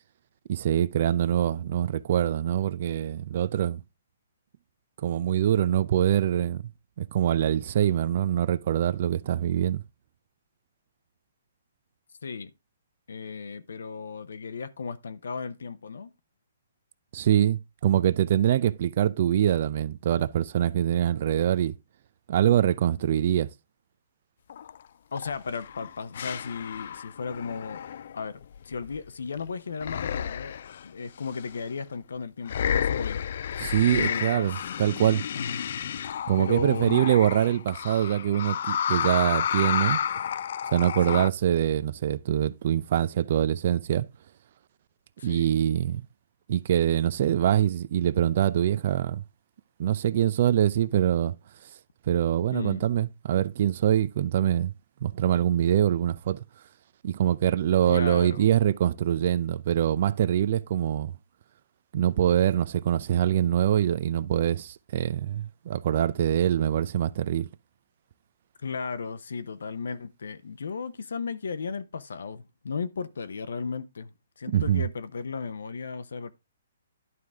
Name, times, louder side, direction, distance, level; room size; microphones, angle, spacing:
voice 1, 0.5-3.8 5.0-6.6 7.0-9.8 17.1-21.7 22.3-23.5 33.6-35.2 36.3-40.0 40.7-44.1 45.2-46.1 46.5-49.2 49.8-51.3 52.1-54.7 55.0-56.4 57.0-61.1 61.9-67.5 74.5-74.9, right 10 dB, 50° right, 0.6 m, -24 dB
voice 2, 13.1-16.1 25.1-27.8 28.1-30.5 30.8-33.2 33.9-34.7 35.3-35.6 36.4-37.0 41.1-41.2 45.2-45.6 52.5-52.9 57.9-58.5 68.6-76.3, left 5 dB, 80° left, 0.8 m, -35 dB
Creepy Sounds, 24.5-24.8 25.2-29.4 29.8-30.8 31.3-31.5 32.5-41.3, left 9 dB, 60° left, 0.3 m, -31 dB
11.0 x 4.8 x 3.5 m
hypercardioid pair, 145°, 0 cm